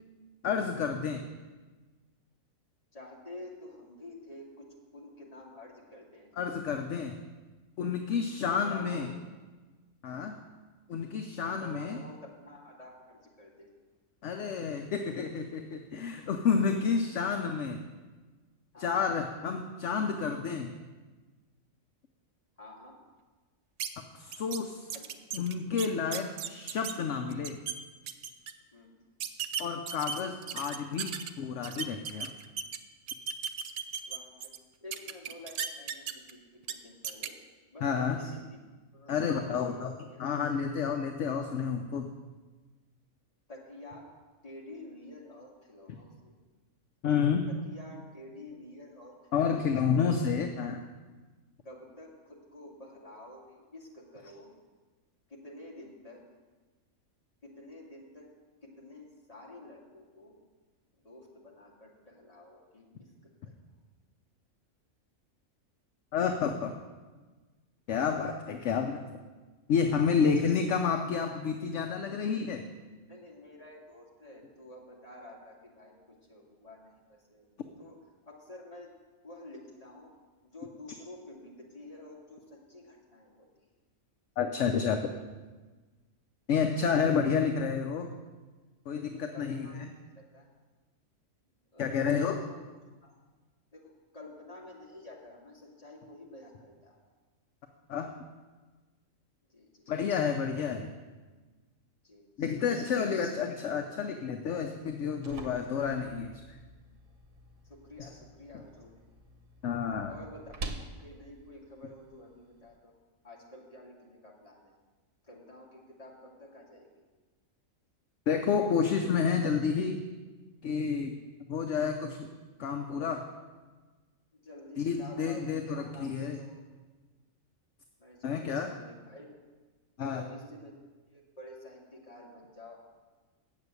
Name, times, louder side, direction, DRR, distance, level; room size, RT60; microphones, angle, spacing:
voice 1, 0.4-1.2 6.3-7.2 7.8-9.1 10.0-10.4 10.9-12.0 14.2-17.8 18.8-20.7 24.1-24.9 25.3-27.6 29.6-32.3 37.8-38.3 39.1-42.1 47.0-47.5 49.3-50.8 66.1-66.7 67.9-69.0 69.7-72.6 84.4-85.1 86.5-88.1 88.9-89.9 91.8-92.4 97.9-98.1 99.9-100.9 102.4-106.6 108.0-108.1 109.6-110.1 118.3-120.0 120.6-121.1 121.5-122.3 122.6-123.2 124.8-126.4 128.2-128.7 130.0-130.3, left 6 dB, 65° left, 5 dB, 0.9 m, -30 dB
voice 2, 2.9-4.7 4.9-6.3 8.6-9.1 10.1-10.4 11.6-13.7 18.7-19.1 22.6-23.0 24.9-25.1 28.7-28.9 34.1-34.5 34.8-36.4 36.7-37.4 37.7-38.6 38.9-40.4 43.5-44.1 44.4-46.3 47.6-50.0 51.6-54.5 55.3-56.2 57.4-58.3 58.6-60.3 61.0-63.1 63.4-63.5 69.9-70.8 73.1-76.9 77.3-77.5 77.8-78.0 78.3-78.9 79.2-80.1 80.4-83.6 86.7-86.9 89.3-89.8 90.1-90.4 91.7-92.6 93.0-93.1 93.7-97.0 99.5-99.9 102.0-102.2 102.6-102.8 103.1-103.2 107.8-108.9 110.1-110.5 111.0-112.9 113.2-114.7 115.3-116.9 124.4-126.6 128.0-129.3 130.1-130.8 131.1-132.8, left 1 dB, 25° left, -3 dB, 2.2 m, -50 dB
sound 1, 23.8-23.9 24.3-24.6 24.9-26.9 27.3-27.7 28.1-28.5 29.2-31.3 31.6-32.8 33.1-34.6 34.9-36.3 36.6-36.7 37.0-37.3, right 7 dB, 90° right, 1.1 m, -36 dB
sound 2, 104.8-112.8, right 2 dB, 75° right, 1.3 m, -47 dB
8.3 x 7.0 x 8.1 m, 1.3 s
omnidirectional pair, 1.4 m